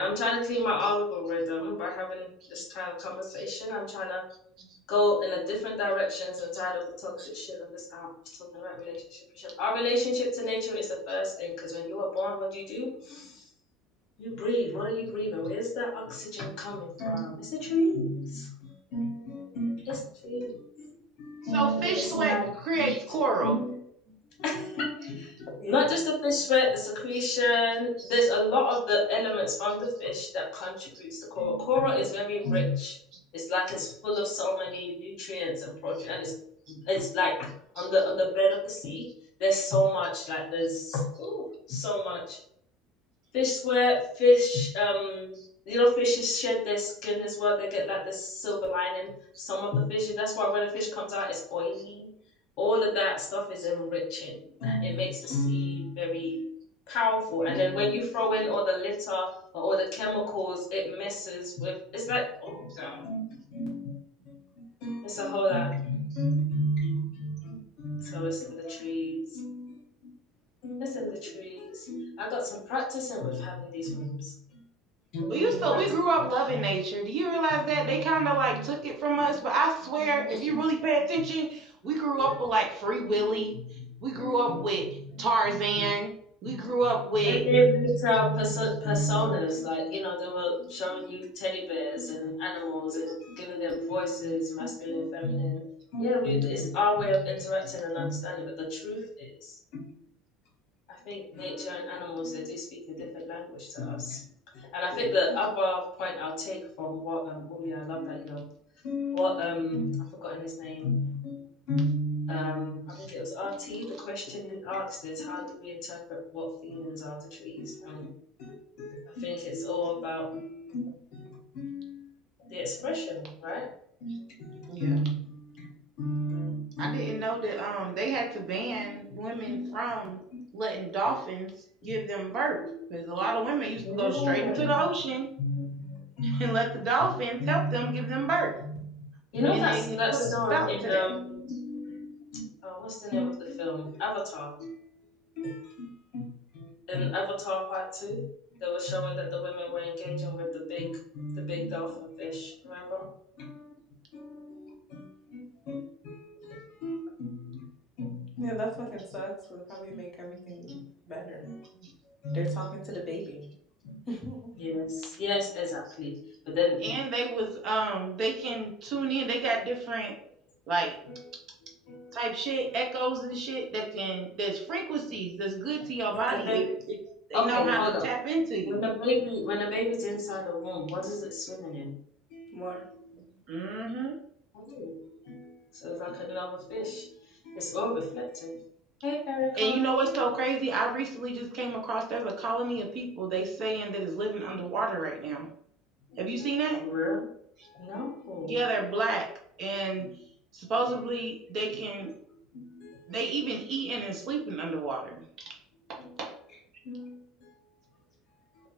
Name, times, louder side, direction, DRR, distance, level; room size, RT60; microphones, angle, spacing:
voice 1, 0.0-4.2 4.9-8.1 8.5-13.4 14.2-22.5 22.8-23.8 24.4-33.0 33.3-36.3 36.7-39.1 39.4-42.4 43.3-45.4 45.7-49.1 49.4-52.1 52.6-56.4 56.9-59.3 59.5-64.0 64.3-69.8 70.0-70.1 70.6-74.6 75.1-75.8 76.2-76.7 77.7-78.7 79.1-79.4 82.2-82.3 83.1-83.4 84.1-84.6 85.1-85.9 86.4-86.6 87.1-95.6 95.9-99.9 100.9-104.2 104.5-108.4 108.8-118.1 118.4-122.1 122.4-123.7 124.0-125.7 126.0-127.4 128.7-129.0 129.5-129.8 130.3-130.4 131.1-131.2 132.6-134.8 135.4-136.7 137.4-138.2 138.6-139.1 139.3-144.9 145.4-148.2 148.6-153.1 153.4-153.7 154.1-157.7 158.0-158.6 159.9-160.0 160.7-160.8 161.4-161.6 162.2-162.6 163.8-164.0 164.6-166.2 166.5-167.1 169.4-169.5 171.0-171.2 171.9-172.2 176.3-176.7 177.3-178.0 178.7-181.9 182.3-182.7 184.5-187.1 187.4-188.6 189.0-190.2 194.4-194.5 196.1-197.3 197.7-198.7 200.0-200.2 201.7-201.8 202.5-203.6 206.0-206.2 206.8-207.2, left 2 dB, 50° left, -1 dB, 1.0 m, -31 dB
voice 2, 21.5-23.6 28.0-28.1 37.8-37.9 49.3-49.4 75.3-83.5 84.0-86.1 86.4-87.4 124.7-125.1 126.8-130.2 130.5-131.5 131.8-135.3 136.2-138.6 139.5-141.1 166.8-170.2 170.7-171.0 172.1-176.7 177.3-178.8 183.5-184.2 189.6-195.5 196.2-196.8 198.4-199.3 199.6-200.1 200.5-202.1 203.1-205.1 205.5-205.6 205.9-206.3, right 3 dB, 35° right, 1 dB, 0.5 m, -29 dB
voice 3, 25.6-26.0 80.0-80.7 133.9-134.2 158.4-160.8 161.1-161.4 162.3-163.5 164.1-164.6 176.3-176.4 182.5-182.9 206.5-206.6, equal, 15° left, -3 dB, 0.7 m, -38 dB
2.7 x 2.5 x 3.0 m, 0.65 s
cardioid pair, 180°, 0 cm